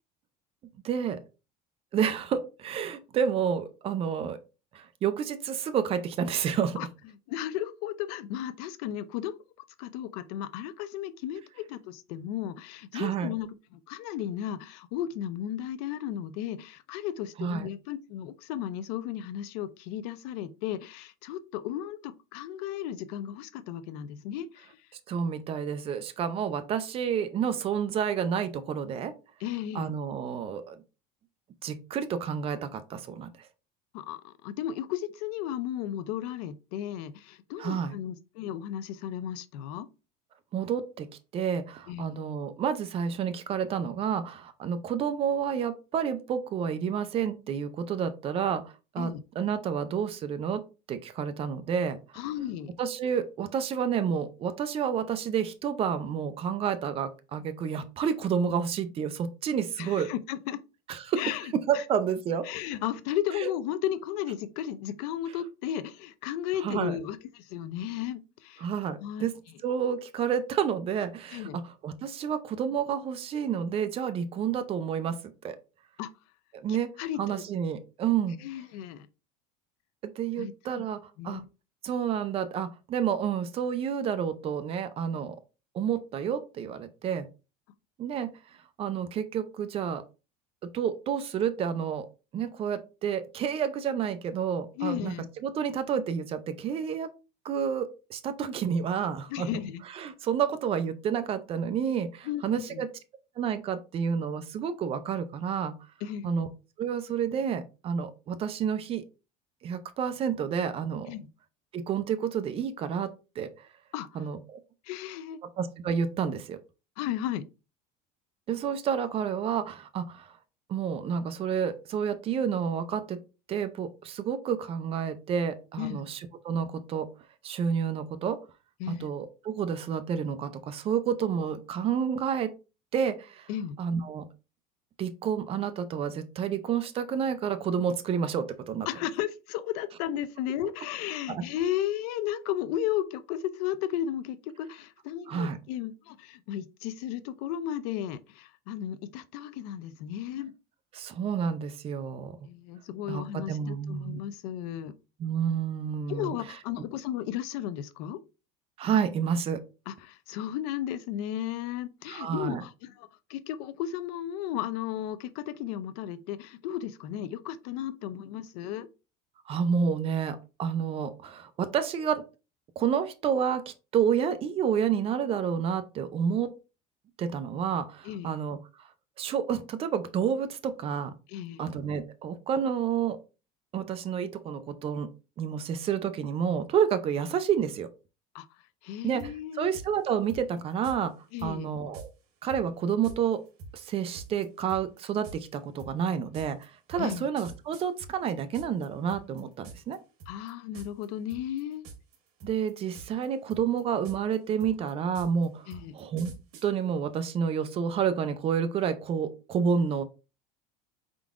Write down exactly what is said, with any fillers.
で、でもでも、あの、翌日すぐ帰ってきたんですよ。あ、なるほど。まあ、確かにね、子供を持つかどうかって、まあ、あらかじめ決めといたとしても、人生はい。の中でもかなりな大きな問題であるので、彼としてもはい。やっぱりその奥様にそういう風に話を切り出されて、ちょっと、うーんと考える時間が欲しかったわけなんですね。そうみたいです。しかも私の存在がないところで、ええあええ。の、じっくりと考えたかったそうなんです。ああ、でも翌日にはもう戻られて、どんなはい。感じでお話しされました？戻ってきて、ええ。あの、まず最初に聞かれたのが、あの、「子供はやっぱり僕はいりませんっていうことだったら、あええ。あなたはどうするの？」って聞かれたので、はい。私私はね、もう、私は私で一晩もう考えたが挙句、やっぱり子供が欲しいっていう、そっちにすごいなったんですよ。あ、ふたりとももうほんとにかなりじっくり時間を取って考えてはい。るわけですよね。はい。で、はい。そう聞かれたので、ええ。あ、私は子供が欲しいので、じゃあ離婚だと思いますって、あ、きっね、ぱりと。話にうん。ええ。って言っされたんでたら、すね。あ、そうなんだって、あ、でも、うん、そう言うだろうとね、あの、思ったよって言われて、あ。で、あの、結局じゃあ、どうどうするって、あの、ね、こうやって契約じゃないけど、あ、なんかええ。仕事に例えて言っちゃって、契約した時には、あの、そんなことは言ってなかったのに、うん。話が違うじゃないかっていうのはすごく分かるから、ええ。あの、それはそれで、あの、私の非ひゃくパーセントで、あの、ええ。離婚ということでいいからって、あ、あの、へえ。私が言ったんですよ。はいはい。で、そうしたら彼は、あ、もうなんかそれ、そうやって言うのは分かってて、ぽすごく考えて、あの、ええ。仕事のこと、収入のこと、ええ。あと、どこで育てるのかとか、そういうことも考えて、ええ。あの、離婚あなたとは絶対離婚したくないから子供を作りましょうってことになったんです。そうだったんですね。へはい。え、なんかもう紆余曲折はあったけれども、結局ふたりの意はい。見は、ま、一致するところまで、あの、至ったわけなんですね。そうなんですよ。ええ、すごいおなんかで話だと思いもます。うーん。今は、あの、お子さんはいらっしゃるんですか？はい、います。あ、そうなんですね。でも、あはい。の、結局お子様も、あの、結果的には持たれて、どうですかね、良かったなって思います？あ、もうね、あの、私がこの人はきっと親いい親になるだろうなって思ってたのは、ええ。あの、しょ例えば動物とか、ええ。あとね、他の私の従兄のことにも接する時にも、とにかく優しいんですよ。あ、へで、そういうえ。姿を見てたから、ええ。あの、彼は子供と接してかう育ってきたことがないので、ただそういうええ。のが想像つかないだけなんだろうなって思ったんですね。ああ、なるほどね。で、実際に子供が生まれてみたら、もえう、え。ほんとにもう私の予想をはるかに超えるくらいこう子煩悩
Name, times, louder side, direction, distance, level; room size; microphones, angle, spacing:
voice 1, 0.8-1.2 1.9-4.4 4.7-6.8 12.9-13.4 17.4-17.7 25.1-29.2 29.7-30.8 31.6-33.3 37.6-38.0 40.5-52.0 52.8-60.1 60.9-62.5 63.4-63.5 66.6-67.0 68.6-69.4 69.6-75.6 76.6-76.9 77.2-78.4 80.0-81.4 81.8-85.4 85.7-87.3 88.0-88.4 88.8-90.0 90.7-92.1 92.3-95.1 95.4-97.1 97.4-99.5 99.9-102.9 103.4-105.7 106.2-106.5 106.8-109.1 109.6-111.1 111.7-113.5 114.1-114.6 115.6-116.6 118.5-120.3 120.7-123.2 123.5-127.1 127.4-128.4 128.9-132.5 132.9-133.5 133.8-134.2 135.0-138.9 140.6-140.7 141.3-141.4 145.3-145.6 150.9-152.4 153.1-154.2 155.2-156.3 158.8-159.6 162.1-162.6 169.5-172.2 172.8-176.5 177.2-178.9 179.2-181.1 181.6-183.2 183.7-185.1 185.4-187.9 189.0-191.1 191.4-192.1 192.4-193.4 193.7-200.0 202.4-206.3 206.6-210.0, right 7 dB, 30° right, 0.5 m, -30 dB
voice 2, 7.3-9.4 9.8-24.7 29.4-29.9 33.9-39.9 41.9-42.2 49.0-49.2 52.1-52.7 59.8-60.6 61.2-61.8 62.4-68.7 69.0-69.3 71.3-71.6 76.0-76.1 76.7-77.4 78.4-79.1 80.4-80.8 81.2-81.5 94.8-95.3 99.3-99.8 102.2-102.8 106.0-106.4 111.1-111.3 113.9-114.3 114.8-115.4 117.0-117.4 125.8-126.0 128.8-129.1 133.5-133.8 138.9-150.5 152.4-154.9 156.1-158.2 159.9-168.9 178.0-178.3 181.3-181.7 188.3-188.5 188.8-189.7 191.3-191.7 197.0-197.3 200.3-201.8 205.7-205.9, left 11 dB, 85° left, 0.5 m, -34 dB
sound 1, 189.2-189.3 189.7-189.9 190.3-191.0 191.4-191.5 191.9-192.1 192.5-198.8 199.1-199.9 200.2-200.5 200.7-201.0 201.3-202.1 202.4-203.2 203.5-206.7, right 3 dB, 75° right, 1.4 m, -45 dB
4.6 x 3.7 x 2.4 m
cardioid pair, 150°, 19 cm